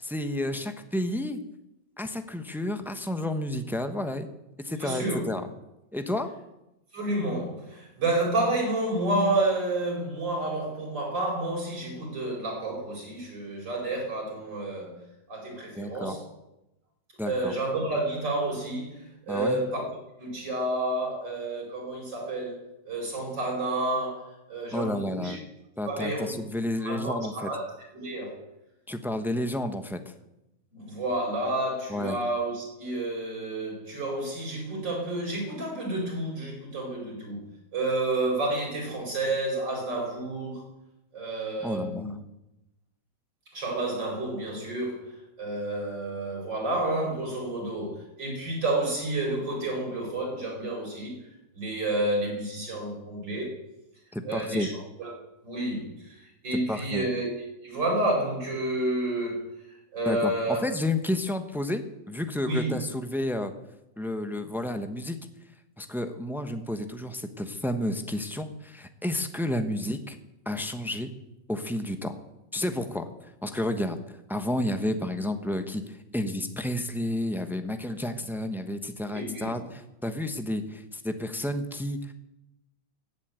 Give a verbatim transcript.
C'est euh, chaque pays a sa culture, a son genre musical, voilà, et Bien cetera, et sûr, cetera. Et toi? absolument. Ben, pareillement, moi, heu, moi, alors pour ma part, moi aussi j'écoute, heu, de la pop aussi. Je j'adhère à ton, heu, à tes D'accord, préférences. Heu, d'accord. j'adore la guitare aussi, Ah ouais? heu, Paco de Lucia, heu, comment il s'appelle? Heu, Santana, heu, Oh là là j'avoue, là, j'écoute t'as, t'as, t'as soulevé les vraiment légendes en ça fait. reste c'est le meilleur. Tu parles des légendes en fait. Voilà, tu Ouais, as aussi, heu, tu as aussi j'écoute un peu j'écoute un peu de tout, j'écoute un peu de tout. Heu, variété française, Aznavour, oh là là. hem, Charles Aznavour, bien sûr. Heu, voilà, hein, grosso modo. Et puis tu as aussi, heu, le côté anglophone, j'aime bien aussi les, heu, les musiciens ang anglais, C'est heu, les parfait, chanteurs oui. c'est Et puis, parfait. heu, et puis voilà donc heu, D'accord. En heu, fait, j'ai une question à te poser, vu que, que tu as oui, soulevé euh, le, le, voilà, la musique. Parce que moi, je me posais toujours cette fameuse question, est-ce que la musique a changé au fil du temps? Tu sais pourquoi? Parce que regarde, avant, il y avait par exemple euh, qui Elvis Presley, il y avait Michael Jackson, il y avait et cetera, oui, oui. et cetera. T'as vu, c'est des, c'est des personnes qui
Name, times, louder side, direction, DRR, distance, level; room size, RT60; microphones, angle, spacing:
voice 1, 0.0-1.4 2.0-4.3 4.6-5.5 5.9-6.3 15.7-16.1 17.2-17.5 19.3-19.6 24.7-25.4 25.8-27.5 28.9-30.1 31.9-32.2 41.6-42.1 54.1-54.7 56.7-57.1 60.0-63.5 64.0-65.2 65.8-70.2 70.4-71.1 71.5-72.2 72.5-73.1 73.4-74.0 74.3-82.1, left 1 dB, ahead, 8 dB, 0.6 m, -31 dB
voice 2, 4.8-5.2 6.9-15.0 15.3-16.3 17.3-19.8 20.2-22.6 22.9-25.4 25.8-26.4 26.8-27.7 27.9-28.4 30.7-37.4 37.7-40.7 41.1-42.2 43.5-51.2 51.5-53.5 54.2-54.7 55.0-55.1 55.4-56.2 56.4-57.3 57.6-59.4 59.9-60.6 62.5-62.7 79.1-79.5, right 2 dB, 75° right, -2 dB, 5.8 m, -30 dB
15.0 x 8.0 x 8.9 m, 0.91 s
omnidirectional pair, 2.0 m